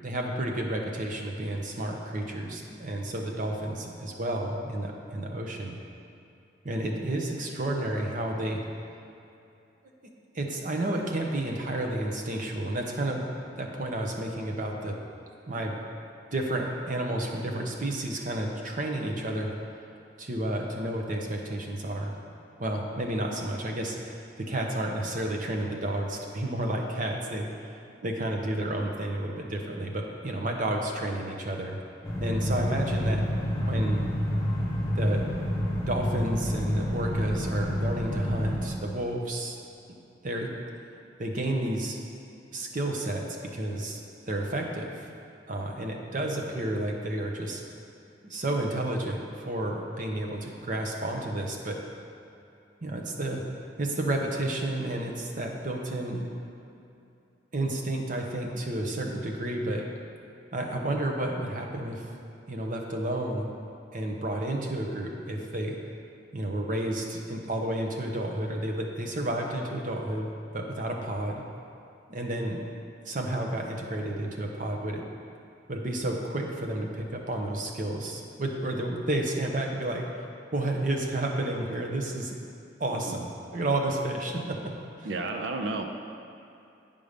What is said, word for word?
They have a pretty good reputation of being smart creatures, and so the dolphins as well in the in the ocean. And it is extraordinary how they, it's, I know it can't be entirely instinctual, and that's kind of that point I was making about the my different animals from different species kind of training each other to uh, to know what the expectations are. Well, maybe not so much. I guess the cats aren't necessarily training the dogs to be more like cats. They they kind of do their own thing a little bit differently. But you know, my dogs training each other, and so I imagine that when the dolphins and the orcas are learning to hunt, the wolves, they're they gain these skill sets because they're effective, uh, and it does appear like they are just so intelligent for being able to grasp onto this. But you know, it's the it's the repetition, and it's that built-in instinct, I think, to a certain degree. But I, I wonder what would happen if, you know, left alone and brought into a group, if they, you know, were raised in, all the way into adulthood, or they they survived into adulthood but without a pod, and then somehow got integrated into a pod. Would it would it be so quick for them to pick up on those skills? Would, or would they stand back and be like, "What is happening here? This is awesome! Look at all this fish." Yeah, I don't know.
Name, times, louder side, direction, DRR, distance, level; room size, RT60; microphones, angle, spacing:
voice 1, 0.0-5.8 6.6-8.6 10.3-13.3 13.6-15.0 15.5-15.8 16.3-19.5 20.2-22.1 22.6-27.5 28.0-31.8 32.2-33.3 33.6-34.1 34.8-35.2 35.9-39.6 40.2-40.5 41.2-42.0 42.5-44.0 44.3-45.1 45.5-47.6 48.2-51.8 52.8-53.4 53.8-56.3 57.5-59.8 60.5-62.0 62.5-63.5 63.9-65.8 66.3-71.4 72.1-72.6 73.0-75.0 75.7-82.4 82.8-84.7 85.0-85.1, right 1 dB, 45° right, 1 dB, 0.9 m, -31 dB
sound 1, 32.0-38.7, equal, 15° left, 1.2 m, -28 dB
voice 2, 85.0-85.9, right 3 dB, 65° right, 4 dB, 0.6 m, -32 dB
8.7 x 5.4 x 5.1 m, 2.7 s
head